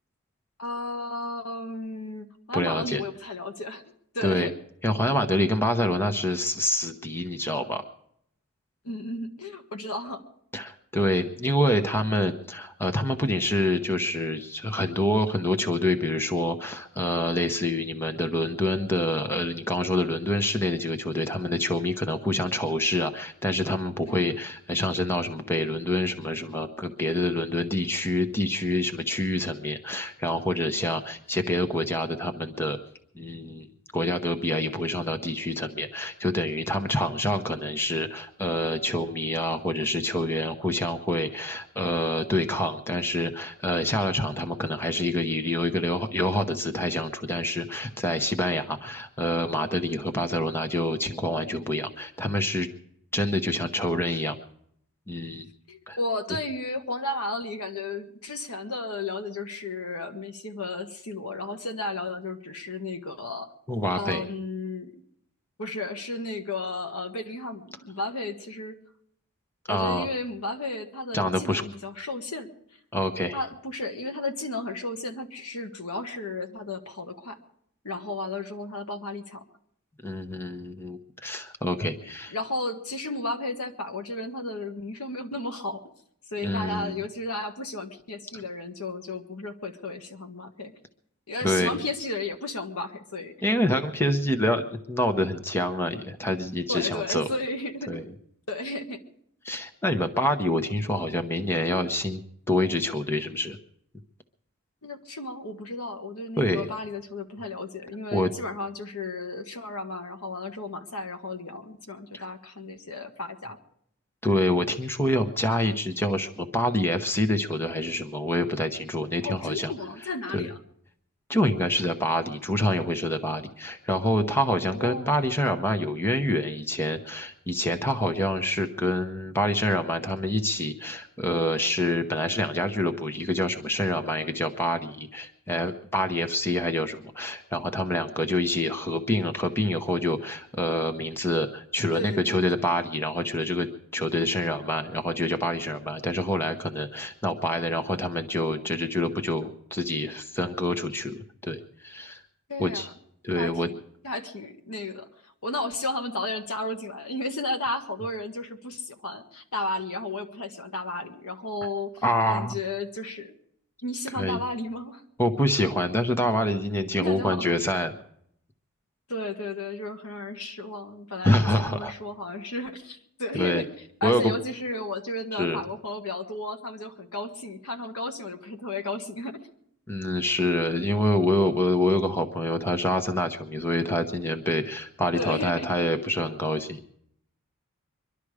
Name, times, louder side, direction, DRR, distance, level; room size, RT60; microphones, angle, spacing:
voice 1, 0.6-3.8 4.1-4.5 8.8-10.2 24.1-24.3 44.2-44.4 55.7-63.5 64.0-64.9 65.6-68.8 69.7-72.5 73.3-77.4 77.8-79.4 82.0-85.8 86.3-90.7 91.3-93.5 96.7-98.1 98.5-99.0 104.8-113.6 119.2-120.6 124.7-125.1 141.9-142.4 152.5-152.9 153.3-162.0 162.3-163.3 163.8-165.0 167.0-167.6 169.1-173.6 174.0-179.4 185.1-186.1, left 2 dB, 80° left, 6 dB, 1.4 m, -33 dB
voice 2, 2.5-3.0 4.2-4.5 4.8-7.8 10.5-32.8 33.1-33.7 33.9-52.7 53.1-54.3 55.1-55.5 55.9-56.0 63.7-64.2 69.7-70.1 71.1-71.6 72.9-73.4 80.0-82.3 86.4-87.0 88.3-88.4 91.4-91.8 93.4-97.3 97.9-98.0 99.4-102.2 102.5-103.6 106.4-106.7 108.1-108.3 112.1-112.2 114.2-119.7 120.3-120.5 121.3-143.7 143.9-152.2 152.6-152.9 153.2-153.7 162.0-162.6 164.1-164.4 165.2-167.9 171.2-171.9 173.3-173.6 174.0-174.3 175.3-175.6 179.9-186.8, left 1 dB, 10° left, 8 dB, 0.8 m, -26 dB
23.0 x 12.0 x 4.9 m, 0.70 s
head